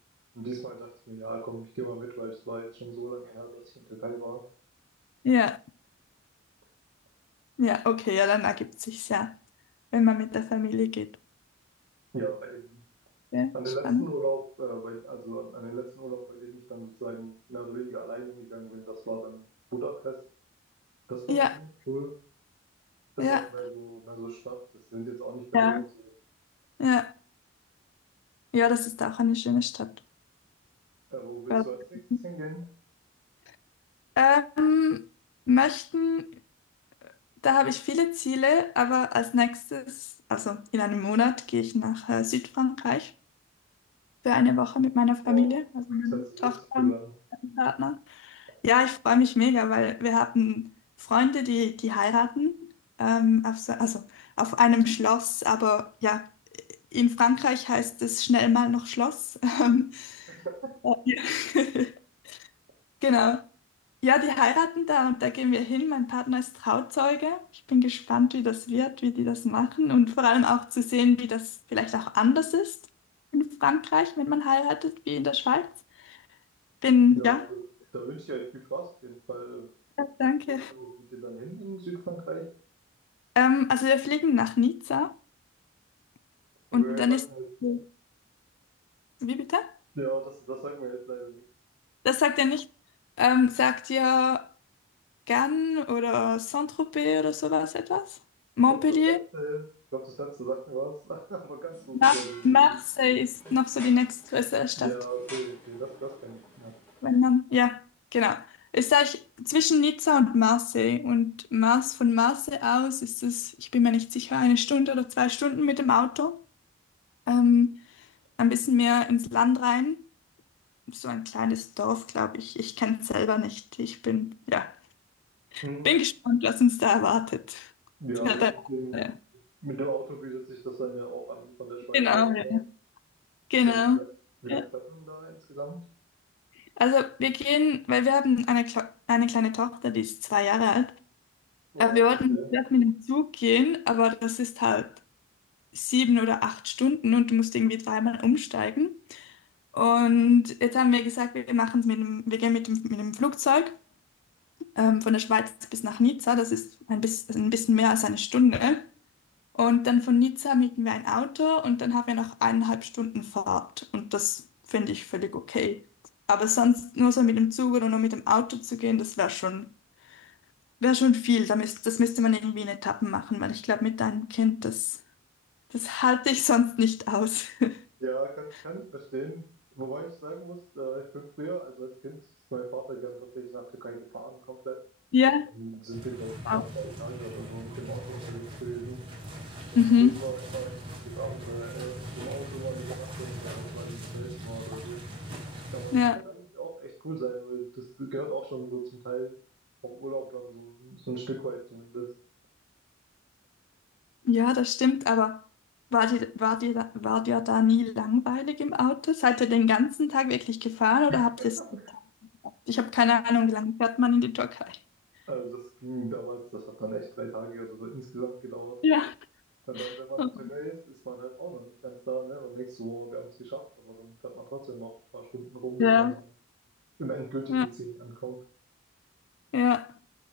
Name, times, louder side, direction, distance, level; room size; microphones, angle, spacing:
voice 1, 0.3-4.4 12.1-12.6 13.5-19.4 19.7-20.2 21.1-22.1 23.2-24.6 24.9-25.8 31.1-31.8 32.2-32.6 45.2-45.6 46.1-47.1 60.4-60.7 77.1-77.6 77.9-79.7 80.3-82.4 86.7-87.5 90.0-91.4 98.7-102.7 104.8-106.7 125.6-125.9 128.0-128.9 129.6-132.6 133.7-134.0 134.4-135.8 141.7-142.0 142.3-142.5 178.0-179.4 179.8-182.2 182.5-184.8 185.5-189.0 190.0-195.0 195.7-199.3 199.8-202.1 211.1-211.8 215.3-218.8 219.7-226.2 227.0-228.4, right 3 dB, 75° right, 1.3 m, -37 dB
voice 2, 5.2-5.6 7.6-9.3 9.9-11.1 13.3-13.5 13.8-14.1 21.3-21.5 23.2-23.4 25.5-25.8 26.8-27.1 28.5-29.9 31.5-31.6 34.2-35.0 35.5-36.3 37.4-40.0 40.3-43.1 44.2-46.9 47.4-48.0 48.6-50.7 51.1-52.7 53.0-54.1 54.4-56.3 56.9-60.3 60.8-61.9 62.3-62.4 63.0-63.4 64.0-67.4 67.7-72.7 73.3-75.7 76.8-77.4 80.0-80.7 83.4-85.1 86.7-87.2 87.6-87.8 89.2-89.7 92.0-92.7 93.2-94.5 95.3-98.1 98.6-99.2 102.0-102.2 102.4-104.9 107.0-107.8 108.1-108.5 108.7-116.4 117.3-117.8 118.4-120.0 120.9-124.7 125.5-127.7 128.2-128.5 128.9-129.1 131.9-132.6 133.5-134.0 134.5-134.6 136.8-140.9 141.8-144.9 145.7-149.2 149.7-153.8 154.8-158.9 159.6-164.4 164.7-165.8 166.3-169.7 170.8-174.8 175.7-177.8 185.1-185.5 186.5-186.6 189.8-190.2 195.9-196.2 204.3-205.4 205.9-211.6 212.7-214.8 218.8-219.1 219.8-219.9 220.2-220.3 225.8-226.1 227.5-227.7 229.5-229.9, left 7 dB, 75° left, 0.3 m, -24 dB
sound 1, 101.7-107.2, left 1 dB, 10° left, 2.4 m, -45 dB
sound 2, 185.9-196.1, equal, 30° right, 1.6 m, -40 dB
8.6 x 5.4 x 3.1 m
head